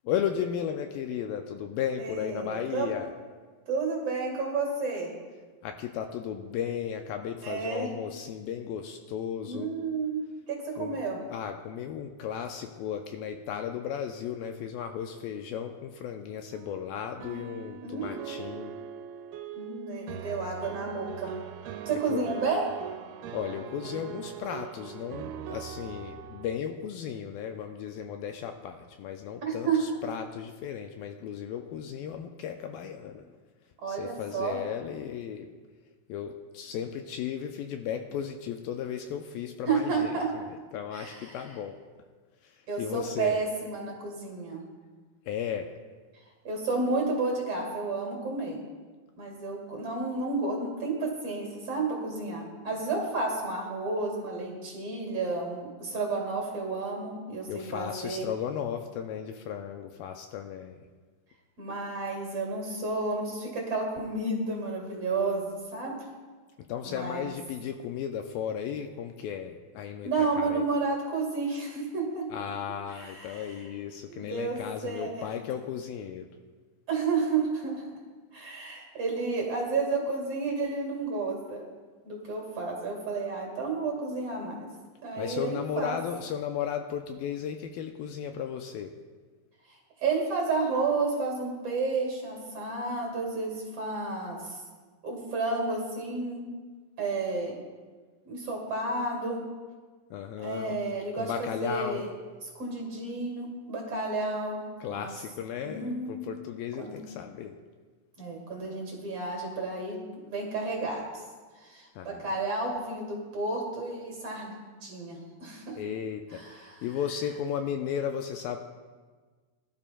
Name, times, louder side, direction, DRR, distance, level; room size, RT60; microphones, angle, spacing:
voice 1, 0.0-3.1 5.6-9.7 10.7-11.0 11.3-18.7 21.9-22.2 23.3-33.4 33.9-35.5 36.1-41.8 42.4-43.4 45.3-45.7 57.5-60.9 66.6-70.7 72.3-76.3 85.2-88.9 100.1-100.8 101.2-102.1 104.8-107.6 112.0-112.3 115.7-118.6, left 8 dB, 80° left, 5 dB, 2.2 m, -35 dB
voice 2, 2.0-2.9 3.7-5.1 7.4-7.9 9.5-11.2 17.8-18.4 19.5-21.3 21.9-22.7 29.4-29.8 33.8-34.6 39.7-40.3 40.9-41.4 42.7-44.6 46.4-48.6 49.2-58.3 61.6-65.9 66.8-67.3 70.0-72.3 72.9-73.6 74.1-75.3 76.9-77.9 78.3-81.6 82.0-84.7 85.0-86.0 90.0-94.6 95.0-96.4 97.0-97.5 98.2-99.4 100.4-102.1 102.6-104.6 104.9-105.1 105.6-106.2 106.8-107.0 108.2-110.0 110.2-111.2 111.6-114.5 114.8-115.8 116.4-116.8, right 3 dB, 45° right, -1 dB, 3.0 m, -31 dB
sound 1, 16.5-26.6, right 10 dB, 85° right, 2.6 m, -41 dB
21.0 x 12.0 x 2.3 m, 1.4 s
omnidirectional pair, 4.5 m